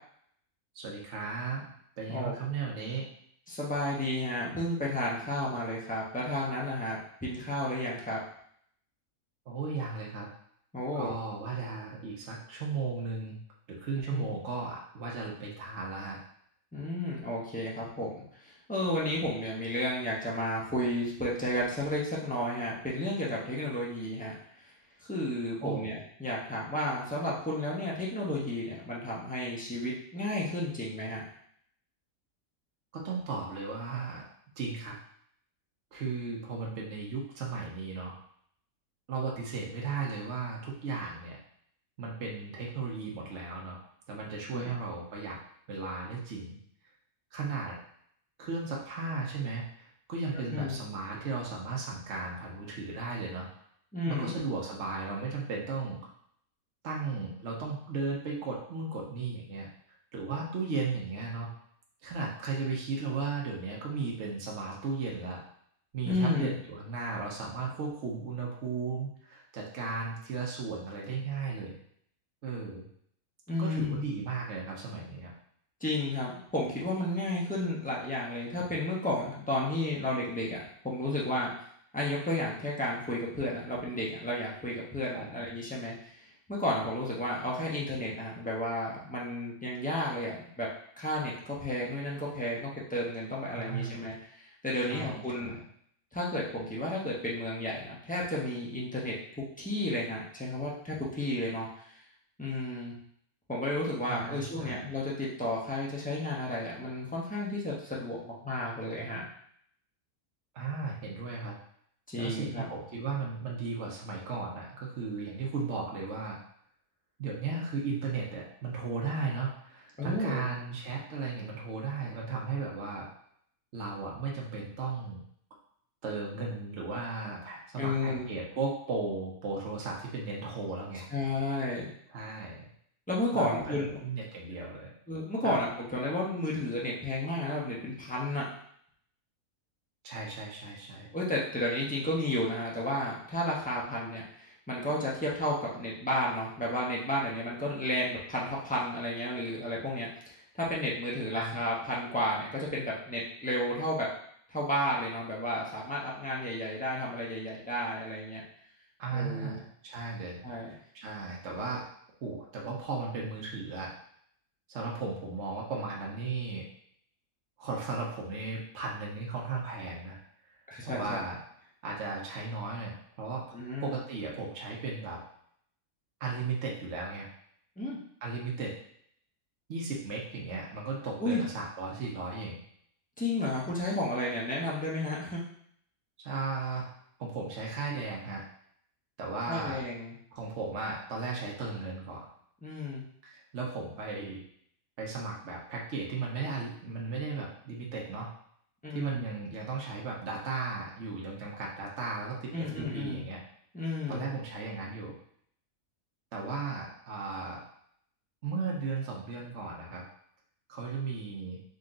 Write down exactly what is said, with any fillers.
สวัสดีครับ เป็นยังไงบ้างครับเนี่ยวันนี้สบายดีครับเพิ่งไปทานข้าวมาเลยครับแล้วทางนั้นน่ะครับกินข้าวหรือยังครับโอ้ยังเลยครับโอ้ก็ว่าจะอีกสักชั่วโมงหนึ่งหรือครึ่งชั่วโมงอืมก็ว่าจะไปทานแล้วครับอืมโอเคครับผมเออวันนี้ผมเนี่ยมีเรื่องอยากจะมาคุยเปิดใจกันสักเล็กสักน้อยครับเป็นเรื่องเกี่ยวกับเทคโนโลยีครับคือผโอ้มเนี่ยอยากถามว่าสำหรับคุณแล้วเนี่ยเทคโนโลยีเนี่ยมันทำให้ชีวิตง่ายขึ้นจริงไหมครับก็ต้องตอบเลยว่าจริงครับคือพอมันเป็นในยุคสมัยนี้เนาะเราปฏิเสธไม่ได้เลยว่าทุกอย่างเนี่ยมันเป็นเทคโนโลยีหมดแล้วเนาะแต่มันจะช่วยให้เราประหยัดเวลาได้จริงขนาดเครื่องซักผ้าใช่ไหมก็ยังเป็นแบบสอืมมาร์ตที่เราสามารถสั่งการผ่านมือถือได้เลยเนาะ อืมมันก็สะดวกสบายเราไม่จำเป็นต้องตั้งเราต้องเดินไปกดนู่นกดนี่อย่างเงี้ยหรือว่าตู้เย็นอย่างเงี้ยเนาะขนาดใครจะไปคิดเลยว่าเดี๋ยวเนี้ยก็มีเป็นสมาร์ตตู้เย็นแล้วมีอืแท็บเล็ตอมยู่ข้างหน้าเราสามารถควบคุมอุณหภูมิจัดการทีละส่วนอะไรได้ง่ายเลยเอออืก็ถือว่าดีมมากเลยนะครับสมัยเนี้ยจริงครับผมคิดว่ามันง่ายขึ้นหลายอย่างเลยถ้าเป็นเมื่อก่อนอะตอนที่เราเด็กๆอะผมรู้สึกว่าอายกตัวอย่างแค่การคุยกับเพื่อนอะเราเป็นเด็กอะเราอยากคุยกับเพื่อนครับอะไรอย่างงี้ใช่ไหมเมื่อก่อนอะผมรู้สึกว่าเอาแค่อินเทอร์เน็ตอะแบบว่ามันยังยากเลยอะแบบค่าเน็ตก็แพงนู่นนั่นก็แพงต้องไปเติมเงินต้องไปอะไรอย่างงี้ใช่ไหมอาแต่เดี๋ยวใช่นี้อะคุณๆถ้าเกิดผมคิดว่าถ้าเกิดเป็นเมืองใหญ่อะแทบจะมีอินเทอร์เน็ตทุกที่เลยครับใช้คำว่าแทบทุกที่เลยเนาะอืม ผมก็เลยรู้สึกว่าเออช่วงเนี้ยเราจะติดต่อใครจะใช้งานอะไรอะมันค่อนข้างที่จะสะดวกมากๆเลยครับอาเห็นด้วยครับจริงแล้วสิ่งที่ครับผมคิดว่ามันมันดีกว่าสมัยก่อนน่ะก็คืออย่างที่คุณบอกเลยว่าเดี๋ยวเนี้ยคืออินเทอร์เน็ตอะมันโทรได้เนาะเอทั้งกาอรแชตอะไรเนี่ยมันโทรได้มันทำให้แบบว่าเราอะไม่จำเป็นต้องเติมเงินหรือว่าแพ็กสเอมัครแพ็กเกอจพวกโปรโปรโทรศัพท์ที่เป็นเน้นโทรแล้วไงใช่ใช่แล้วเมื่อก่เราก็เป็นอนคุณพึ่งเน็ตอย่างเดียวเลยเออเมื่อครับ ก่อนอะผมจำได้ว่ามือถืออะเน็ตแพงมากนะแบบเน็ตเป็นพันอะใช่ๆๆๆเฮ้ยแต่แต่เดี๋ยวนี้จริงๆก็มีอยู่นะครับแต่ว่าถ้าราคาพันเนี่ยมันก็จะเทียบเท่ากับเน็ตบ้านเนาะแบบว่าเน็ตบ้านเดี๋ยวนี้มันก็แรงแบบพันทับพันอะไรเงี้ยหรืออะไรพวกเนี้ยถ้าเป็นเน็ตมือถือราคาอาพันกว่าเนี่ยก็จะเป็นแบบเน็ตเร็วเท่าแบบเท่าบ้านเลยเนาะแบบว่าสามารถรับงานใหญ่ๆได้ทำอะไรใหญ่ๆได้อะไรเงี้ยอาเออใช่เลยใช่ใช่แต่ว่าโอ้โฮแต่ว่าพอมันเป็นมือถืออะสำหรับผมผมมองว่าประมาณนั้นนี่ของสำหรับผมนี่พันหนึ่งนี่ค่อนข้างแพงนะเพราะว่าใช่ๆอาจจะใช้น้อยหน่อยเพราะว่าอืปกมติอะผมใช้เป็นแบบอันลิมิต็ดอยู่แล้วไงอืมอันลิมิต็ดยี่สิบเมกอย่างเงี้ยมันก็ตกอุ๊ยเดือนละสามร้อยถึงสี่ร้อยเอง จริงเหรอครับคุณใช้ของอะไรเนี่ยแนะนำได้ไหมครับชาของผมใช้ค่ายแดงครับแต่ว่าค่าแรงของผมอะตอนแรกใช้เติมเงินก่อนอืมแล้วผมไปไปสมัครแบบแพ็กเกจที่มันไม่ได้อันมันไม่ได้แบบลิมิต็ดเนาะอืที่มันยังมยังต้องใช้แบบดาตาอยู่ยังจำกัดดาตาแล้วก็ติด อื เอฟ ที พี อย่างเงี้ยอๆๆอืมตอนแรกผมใช้อย่างงั้นอยู่แต่ว่าอ่าเมื่อเดือนสองเดือนก่อนอะครับเขาจะมี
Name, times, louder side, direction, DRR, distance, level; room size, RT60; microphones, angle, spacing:
voice 1, 0.7-3.0 9.5-10.3 10.9-13.4 13.7-16.2 25.6-25.9 32.9-34.3 34.6-35.0 35.9-38.2 39.1-41.4 42.0-43.8 44.1-45.4 45.7-46.6 47.3-47.8 48.4-53.5 54.1-56.0 56.8-59.7 60.1-61.5 62.0-65.4 65.9-71.8 72.4-72.9 73.6-75.3 85.1-85.3 93.5-94.1 94.9-95.6 104.1-104.9 110.5-111.6 112.2-116.4 117.2-123.1 123.7-125.2 126.0-131.1 132.1-132.7 133.3-134.9 135.4-135.6 140.0-141.1 151.3-151.6 159.0-160.4 160.7-161.8 162.2-163.9 164.7-166.6 167.6-170.2 170.8-171.4 171.8-175.2 176.2-177.3 178.2-178.7 179.7-182.6 186.2-186.9 187.2-188.4 189.2-189.8 190.3-192.3 193.2-194.4 195.0-198.3 198.9-203.4 204.1-205.2 206.3-207.6 208.4-210.0 210.7-211.6, right 4 dB, 60° right, -2 dB, 1.1 m, -35 dB
voice 2, 3.5-8.2 10.7-11.1 14.0-14.3 16.7-18.1 18.4-24.3 25.1-31.2 44.5-44.7 50.5-50.8 53.9-54.4 66.0-66.5 73.5-74.0 75.8-81.5 81.9-90.7 91.0-95.6 96.1-99.1 99.6-101.9 102.4-102.9 103.5-109.3 112.1-112.7 120.0-120.5 127.8-128.3 131.1-131.9 133.1-134.0 135.1-138.5 141.1-154.1 154.5-158.4 159.1-159.6 160.4-160.7 170.7-171.2 173.5-174.0 177.8-178.0 181.2-181.4 183.2-185.4 189.5-190.1 192.6-193.0 198.8-199.1 202.5-203.2 203.7-204.2, left 1 dB, 5° left, -5 dB, 0.7 m, -32 dB
3.9 x 3.2 x 3.8 m, 0.66 s
omnidirectional pair, 1.5 m